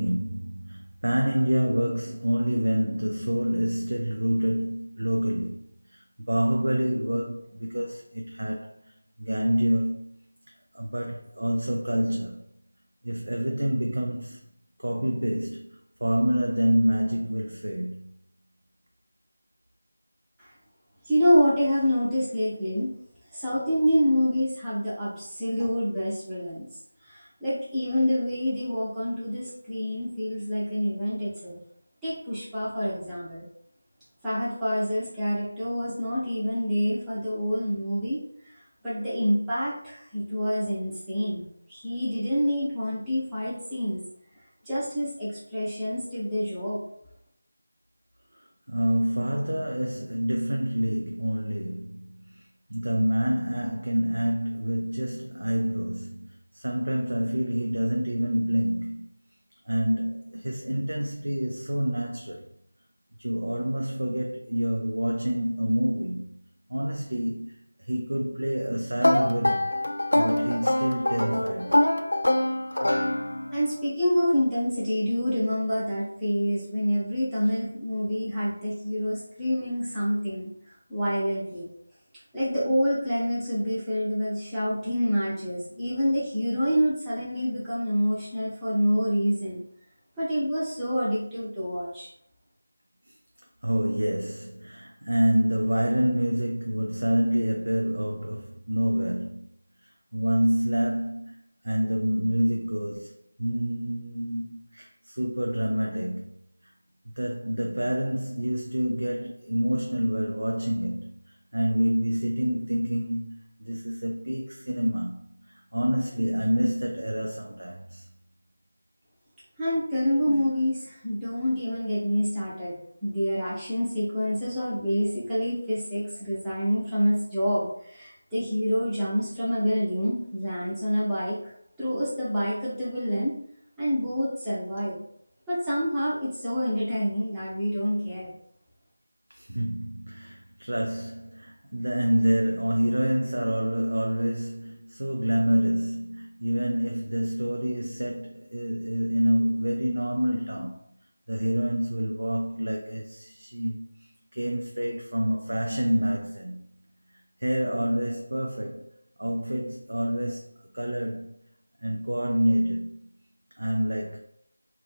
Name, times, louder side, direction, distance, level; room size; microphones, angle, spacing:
voice 1, 0.0-8.9 9.2-10.2 10.7-12.4 13.0-14.4 14.8-18.1 48.3-59.1 59.7-62.5 63.2-66.4 66.7-69.7 70.1-71.8 93.1-93.2 93.6-99.5 100.1-106.4 107.1-118.0 139.3-150.8 151.3-156.6 157.4-158.9 159.2-160.5 160.7-161.3 161.8-163.0 163.6-164.2, equal, 90° right, 0.4 m, -27 dB
voice 2, 21.1-22.9 23.3-26.7 27.0-31.6 32.0-33.4 34.2-38.2 38.8-44.0 44.6-46.8 73.5-80.5 80.9-81.7 82.3-89.6 90.2-92.1 119.6-131.4 131.8-133.3 133.8-135.1 135.5-138.4, equal, 5° right, 0.7 m, -27 dB
sound 1, 69.0-73.6, left 1 dB, 85° left, 0.3 m, -24 dB
2.6 x 2.3 x 2.7 m
figure-of-eight pair, 170°, 0 cm